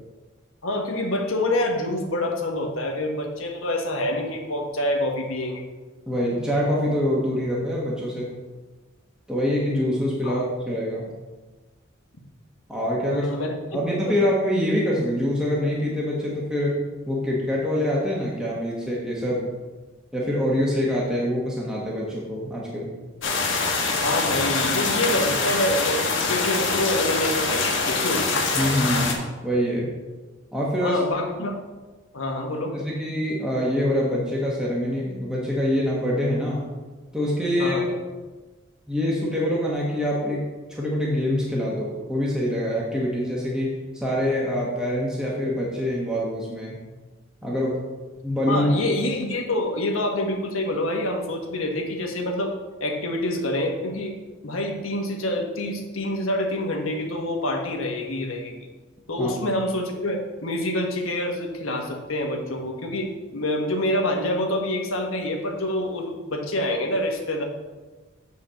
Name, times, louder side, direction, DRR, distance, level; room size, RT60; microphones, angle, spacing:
voice 1, 0.6-5.7 10.2-10.4 13.0-14.3 24.0-28.3 30.8-31.6 32.1-32.8 37.6-37.9 48.5-58.7 59.1-67.4, left 1 dB, 90° left, 2 dB, 1.4 m, -27 dB
voice 2, 6.1-8.3 9.3-11.1 12.7-13.3 13.7-19.5 20.1-22.9 28.5-29.9 30.5-31.0 32.7-36.7 37.1-37.8 38.9-40.4 40.7-46.8 47.4-47.8 48.2-48.7 59.2-59.3, equal, 5° right, -5 dB, 1.3 m, -25 dB
sound 1, 23.2-29.1, left 4 dB, 70° left, 1.4 m, -24 dB
8.6 x 4.2 x 6.4 m, 1.3 s
head